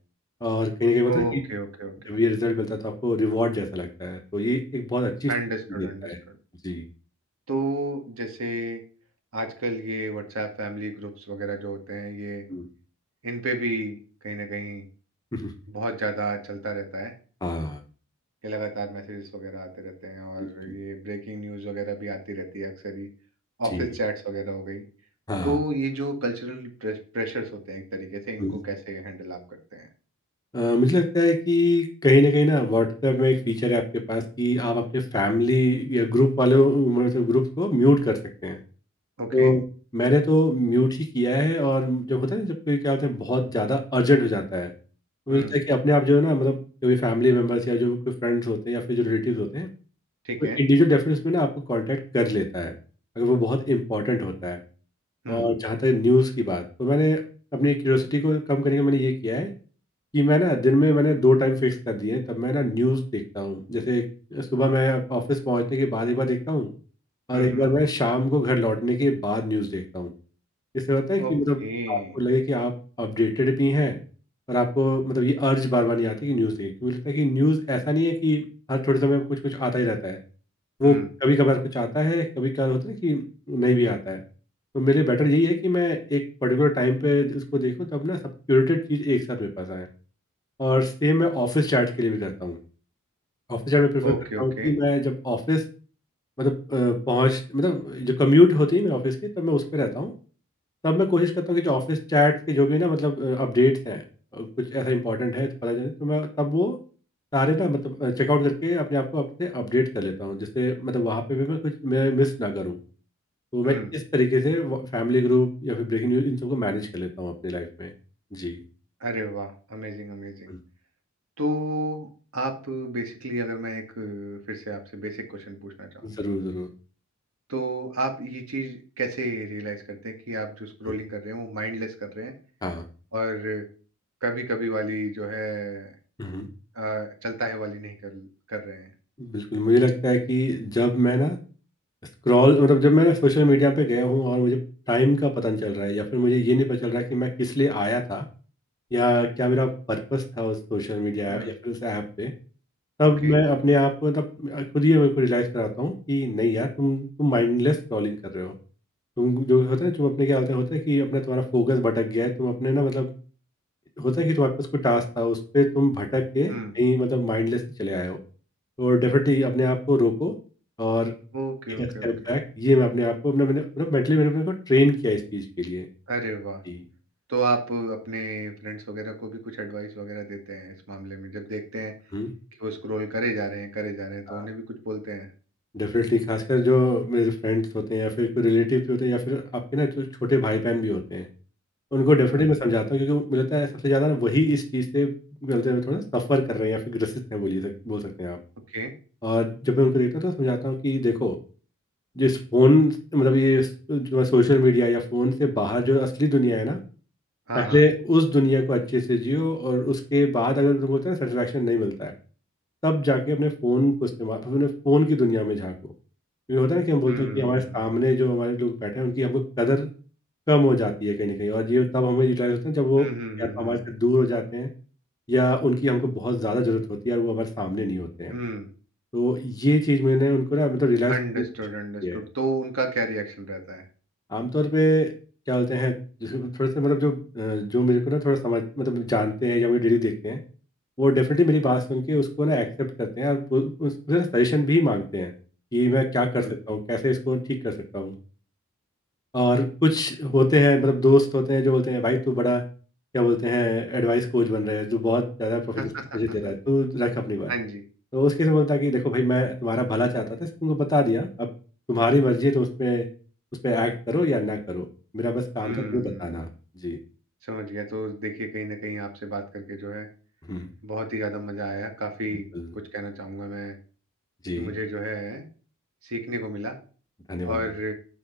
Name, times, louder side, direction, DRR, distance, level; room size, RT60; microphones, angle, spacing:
voice 1, 0.4-1.4 2.1-5.3 5.8-6.2 6.6-6.8 12.5-12.6 15.3-15.5 17.4-17.8 20.4-20.5 23.7-23.9 25.3-25.5 28.4-28.5 30.5-38.6 39.3-39.6 39.9-44.7 45.3-49.7 50.4-52.7 53.2-54.6 55.3-57.2 57.5-59.5 60.1-66.7 67.3-70.1 70.7-71.6 71.9-74.0 74.5-80.2 80.8-84.2 84.7-88.2 88.5-89.9 90.6-92.6 93.5-95.6 96.4-100.1 100.8-104.0 104.3-106.8 107.3-112.8 113.5-117.9 118.3-118.6 120.5-120.6 126.0-126.7 132.6-132.8 136.2-136.5 139.2-141.4 142.2-144.6 144.9-148.2 148.9-152.3 153.0-158.5 159.2-163.1 164.0-168.2 168.8-170.3 170.8-171.1 171.8-175.9 176.7-176.8 182.1-182.3 184.3-184.5 185.7-191.3 191.9-195.1 195.4-198.4 199.2-201.4 202.2-206.8 207.5-212.1 212.8-215.7 216.5-219.9 220.5-223.1 223.4-224.7 225.3-228.3 229.1-231.4 232.0-232.2 234.3-235.1 235.5-235.9 236.2-240.4 241.0-245.3 245.7-248.1 249.3-252.6 253.1-255.8 256.1-257.5 258.1-261.5 261.9-263.1 263.6-264.8 265.1-266.5 266.8-267.0 270.5-270.7 272.5-272.7 274.4-274.7 277.3-277.6, left 1 dB, 20° left, 5 dB, 1.2 m, -23 dB
voice 2, 1.1-2.2 5.3-6.1 7.5-8.8 9.3-12.5 13.2-14.0 14.2-14.8 15.7-17.1 18.4-23.1 23.6-24.8 25.4-29.9 39.2-39.5 45.3-45.6 50.2-50.6 55.2-55.5 67.3-67.7 71.2-71.3 71.6-72.2 80.8-81.1 94.0-94.7 113.6-113.9 119.0-120.5 121.4-125.9 127.5-132.3 133.1-133.6 134.2-135.9 136.7-138.9 151.3-151.6 153.0-153.3 166.5-166.7 171.3-172.3 176.1-176.6 177.3-181.9 182.6-185.3 192.3-192.5 198.7-198.9 207.5-207.8 217.1-217.9 223.0-223.8 228.3-228.7 231.1-233.8 246.4-246.5 255.8-256.5 257.5-257.8 265.6-266.4 267.4-270.1 270.8-272.5 272.7-273.8 274.5-275.4 276.0-276.8 277.4-277.9, right 2 dB, 80° right, 5 dB, 1.8 m, -31 dB
7.6 x 5.1 x 5.4 m, 0.37 s
head